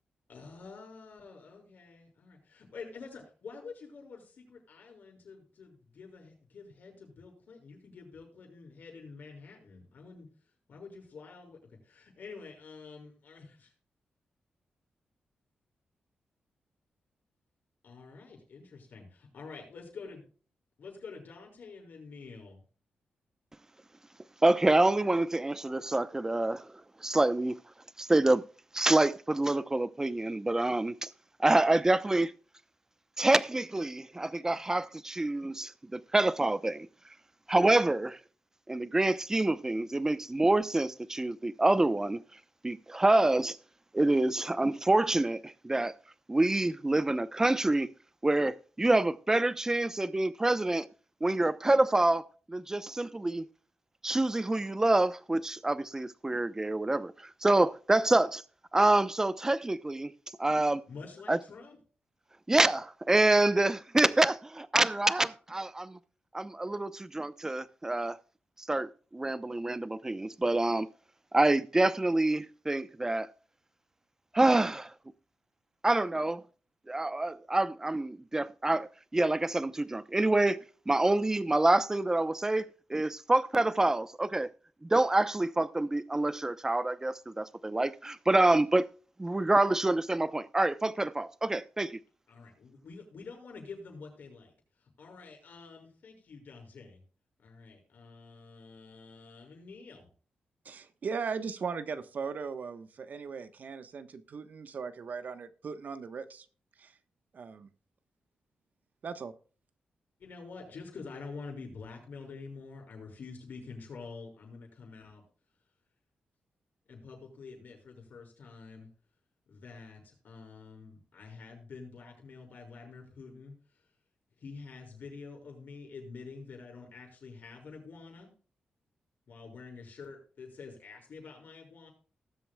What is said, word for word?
Oh, okay. All right. Wait, and that's a, why would you go to a secret island to, to give a give head to Bill Clinton? You could give Bill Clinton head in Manhattan. I wouldn't. Why would you fly all the way? Okay. Anyway, um, all right. All right. Interesting. All right. Let's go to let's go to Dante and then Neil. Okay, I only wanted to answer this so I could uh, slightly state a slight political opinion, but um, I, I definitely, technically, I think I have to choose the pedophile thing. However, in the grand scheme of things, it makes more sense to choose the other one because it is unfortunate that we live in a country where you have a better chance of being president when you're a pedophile than just simply choosing who you love, which obviously is queer, gay, or whatever. So that sucks. Um, so technically, um, much like I, Trump. Yeah, and uh, I don't know. I have, I, I'm I'm a little too drunk to uh, start rambling random opinions, but um, I definitely think that uh, I don't know. I, I, I'm def. I, yeah, like I said, I'm too drunk. Anyway, my only, my last thing that I will say is fuck pedophiles. Okay, don't actually fuck them be, unless you're a child, I guess, because that's what they like. But um, but regardless, you understand my point. All right, fuck pedophiles. Okay, thank you. All right, we we don't want to give them what they like. All right, um, thank you, Dante. All right, um, Neil. Yeah, I just want to get a photo of any way I can to send to Putin so I could write on it, Putin on the Ritz. Um, that's all. You know what? Just because I don't want to be blackmailed anymore, I refuse to be controlled. I'm going to come out and publicly admit for the first time that um, I have been blackmailed by Vladimir Putin. He has video of me admitting that I don't actually have an iguana while wearing a shirt that says, "Ask me about my iguana."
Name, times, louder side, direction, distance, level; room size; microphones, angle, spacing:
voice 1, 0.3-10.3 10.7-13.7 17.8-20.2 20.8-22.6 60.9-61.8 92.3-94.5 94.8-97.0 97.4-100.1 110.2-115.2 116.9-118.9 119.5-123.8 124.4-128.3 129.3-131.9, left 4 dB, 70° left, 5.9 m, -48 dB
voice 2, 24.4-26.7 27.0-27.6 28.0-28.4 28.7-31.1 31.4-32.3 33.2-36.9 37.5-38.2 38.7-42.2 42.6-43.6 43.9-45.9 46.3-47.9 48.2-50.9 51.2-52.2 52.5-53.4 54.0-58.4 58.7-60.1 60.4-60.8 61.3-61.4 62.5-66.0 66.3-68.2 68.6-70.9 71.3-73.3 74.3-74.9 75.8-76.4 76.9-82.6 82.9-84.5 84.8-88.9 89.2-92.0, right 2 dB, 15° right, 0.8 m, -27 dB
voice 3, 100.6-106.4 106.8-106.9 107.3-107.7 109.0-109.3, right 5 dB, 60° right, 1.2 m, -38 dB
19.5 x 7.8 x 2.3 m
cardioid pair, 95°, 3 cm